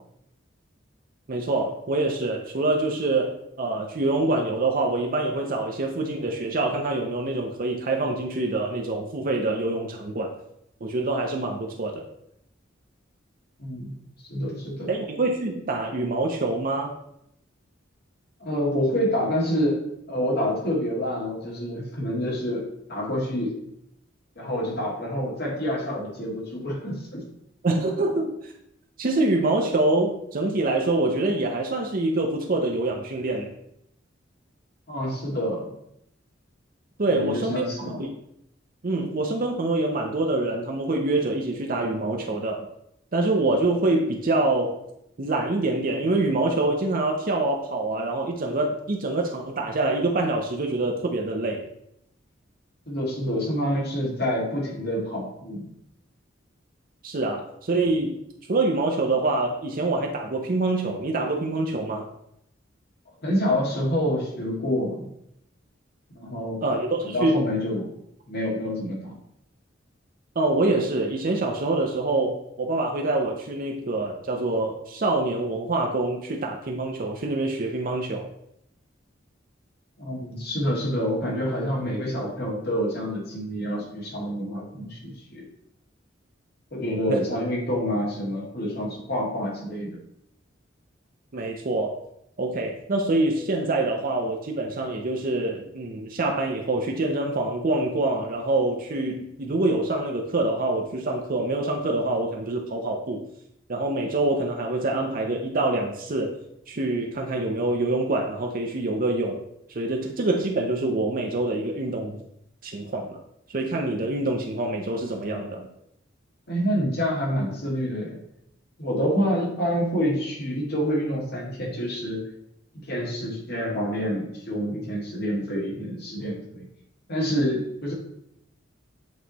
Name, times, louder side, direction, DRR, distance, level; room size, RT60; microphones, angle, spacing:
voice 1, 1.3-10.3 10.8-12.0 14.9-16.9 27.6-28.4 29.0-33.5 37.0-38.1 38.8-42.7 43.1-44.8 45.2-51.6 57.0-58.1 58.5-62.1 66.6-67.4 70.4-78.3 87.1-87.2 91.3-92.0 92.4-103.3 103.7-106.4 106.7-109.4 109.7-112.2 112.6-113.2 113.5-115.7, right 2 dB, 45° right, 1 dB, 0.7 m, -25 dB
voice 2, 13.6-13.9 14.3-14.9 18.4-19.8 20.1-23.5 24.4-27.2 34.9-35.7 37.1-38.0 52.9-55.6 63.2-65.1 66.1-66.6 67.0-67.9 68.3-69.1 80.0-85.4 86.7-90.0 116.5-118.2 118.8-122.2 122.8-126.7 127.1-127.9, equal, 60° left, -3 dB, 2.0 m, -27 dB
7.9 x 3.2 x 4.0 m, 0.77 s
head